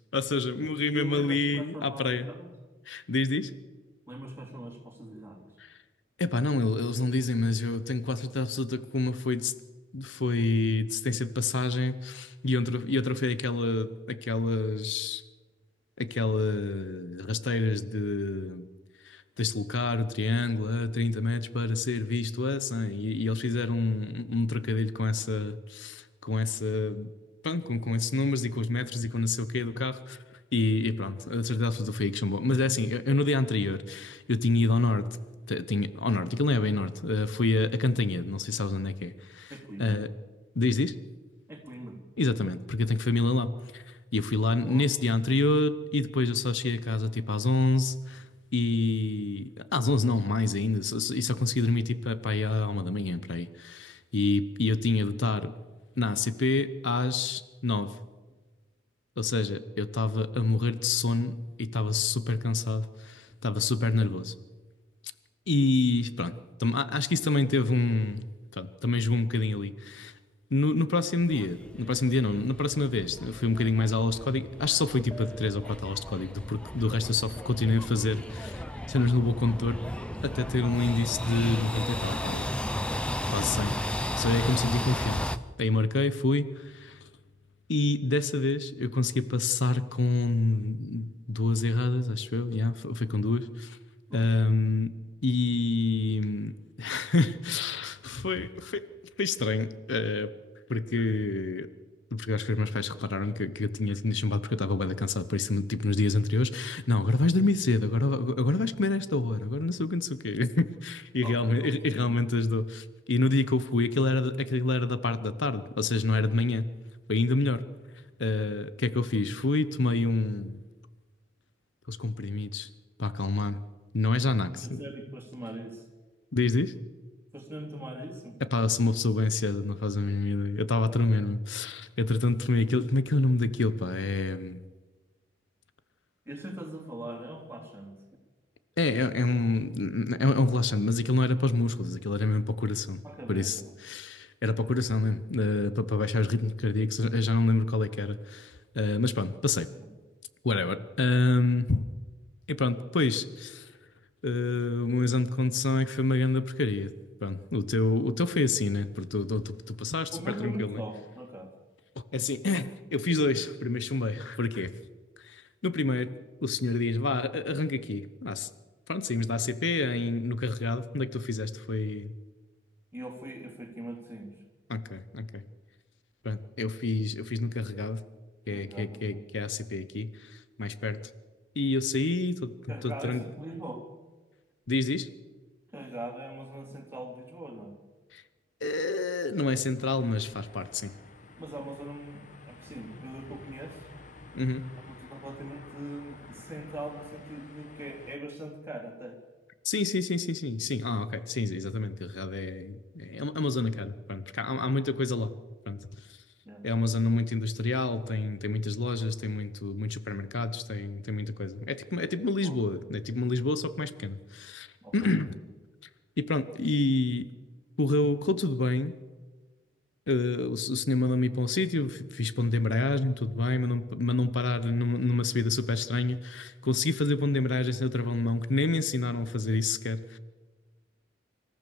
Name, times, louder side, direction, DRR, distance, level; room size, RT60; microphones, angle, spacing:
voice 1, 0.1-2.2 2.9-3.5 5.6-5.7 6.2-9.5 9.9-15.2 16.0-18.6 19.0-27.1 27.4-30.2 30.5-35.1 35.5-39.5 39.8-40.1 40.5-40.9 42.2-48.2 48.5-55.5 56.0-58.0 59.2-64.3 65.5-66.3 66.6-68.3 68.5-70.1 70.5-79.8 80.2-82.5 83.3-85.2 85.6-87.1 87.7-93.8 94.1-94.9 95.2-98.9 99.2-100.3 100.7-101.7 102.1-116.7 117.1-117.6 118.2-120.6 121.9-122.7 123.0-123.6 123.9-124.8 126.3-126.7 128.5-134.6 138.8-143.0 143.3-149.7 150.4-151.8 152.5-153.7 154.2-156.9 157.2-160.8 162.0-164.7 165.3-166.1 166.4-168.5 168.9-172.1 174.7-175.4 176.2-178.0 178.5-181.0 181.6-182.5 182.8-183.2 184.7-185.1 188.1-188.2 188.6-190.9 194.3-194.6 199.6-205.3 205.7-205.8 206.6-214.7 214.9-215.3 216.2-217.3 217.8-218.9 220.1-230.2, left 3 dB, 80° left, 14 dB, 0.9 m, -28 dB
voice 2, 0.9-2.5 4.1-5.5 39.5-40.0 41.5-42.0 44.6-44.8 94.1-94.5 111.2-112.1 124.5-125.8 127.3-128.3 130.9-131.2 136.3-138.0 143.0-143.7 160.1-161.5 172.9-174.3 178.5-179.3 182.7-183.9 185.7-187.7 191.4-193.9 194.9-199.2 206.4-206.6 212.4-212.6 214.8-215.2, right 1 dB, 15° right, 1 dB, 3.3 m, -41 dB
sound 1, 71.2-85.4, left 1 dB, 5° left, 0.7 m, -35 dB
sound 2, 189.8-198.2, left 3 dB, 40° left, 1.1 m, -50 dB
25.5 x 14.5 x 7.1 m, 1.3 s
head